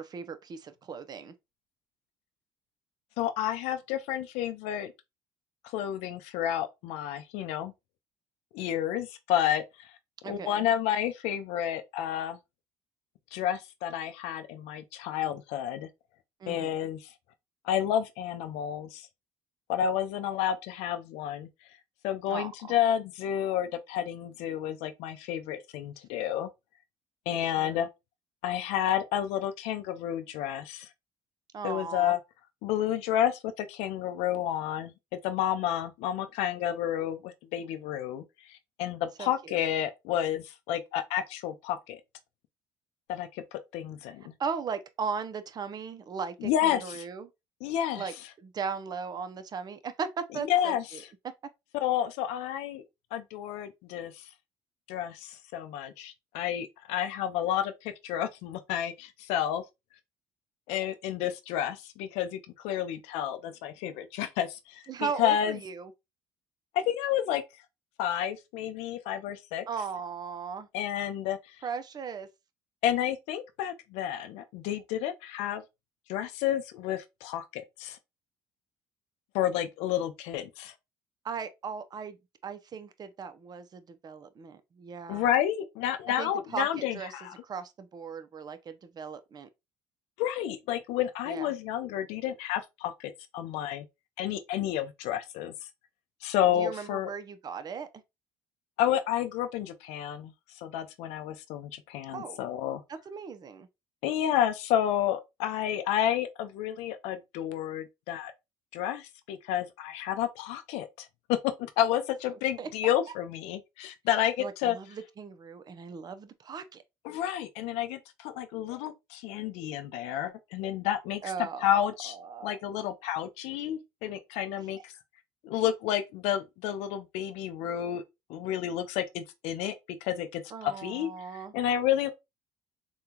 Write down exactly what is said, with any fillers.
favorite piece of clothing? So I have different favorite clothing throughout my, you know, years, but one Okay. of my favorite uh dress that I had in my childhood Mhm. is I love animals, but I wasn't allowed to have one. So going to Aw. the zoo or the petting zoo was like my favorite thing to do. And I had a little kangaroo dress. It was Aw. a blue dress with a kangaroo on. It's a mama, mama kangaroo with the baby-roo. And the So cute. pocket was like an actual pocket that I could put things in. Oh, like, on the tummy like a Yes! kangaroo? Like, Yes! down low on the tummy? That's so cute. Yes! So so I adored this dress so much. I I have a lot of picture of myself in in this dress because you can clearly tell that's my favorite dress How old were because you? I think I was, like, five, maybe five or six, Aw, and precious. and I think back then, they didn't have dresses with pockets for, like, little kids. I oh, I I think that that was a development, yeah. Right? Now I think the now now pocket they dresses have. across the board were like a development. Right, like, when I Yeah. was younger, they didn't have pockets on my any any of dresses. Do you So remember where for you got it? I wa I grew up in Japan, so that's when I was still in Japan, Oh, so that's amazing. yeah, so I I, uh, really adored that dress because I had a pocket. That was such a big deal for me that I You're get like, "I to love the kangaroo and I love the pocket." right, and then I get to put, like, a little candy in there, and then that makes the pouch, Aw. like, a little pouchy, and it kinda makes look like the the little baby-roo really looks like it's in it because it gets puffy, Aw. and I really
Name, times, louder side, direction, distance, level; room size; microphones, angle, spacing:
voice 1, 0.0-1.3 10.2-10.7 16.4-16.7 22.3-22.7 27.4-27.8 31.5-32.1 39.2-39.6 44.4-47.3 48.0-51.0 64.9-65.9 69.7-70.7 71.6-72.3 81.2-82.2 82.4-85.2 86.2-87.1 87.4-89.5 91.3-91.5 96.5-97.9 102.1-102.4 102.9-103.7 112.3-112.7 114.4-116.8 121.2-121.7 122.0-122.6 130.5-131.5, right 6 dB, 40° right, 0.6 m, -37 dB
voice 2, 3.2-4.9 5.6-7.7 8.5-9.9 10.3-12.4 13.3-15.9 16.5-17.1 17.6-19.1 19.7-21.5 22.0-26.5 27.3-27.9 28.4-30.9 31.6-32.2 32.6-34.9 35.2-42.0 43.1-44.3 46.4-47.0 47.6-48.1 50.3-51.1 51.7-52.8 53.1-54.2 54.9-59.6 60.7-65.6 66.7-67.4 68.0-69.6 70.7-71.6 72.8-75.6 76.1-78.0 79.3-80.7 85.1-87.3 90.2-93.8 94.2-95.5 96.2-97.1 98.8-102.8 104.0-108.3 108.7-114.8 117.0-121.3 121.6-122.1 122.4-124.9 125.4-128.0 128.3-129.7 130.0-132.1, left 11 dB, 80° left, 0.5 m, -30 dB
3.6 x 2.2 x 2.9 m
supercardioid pair, 75°, 11 cm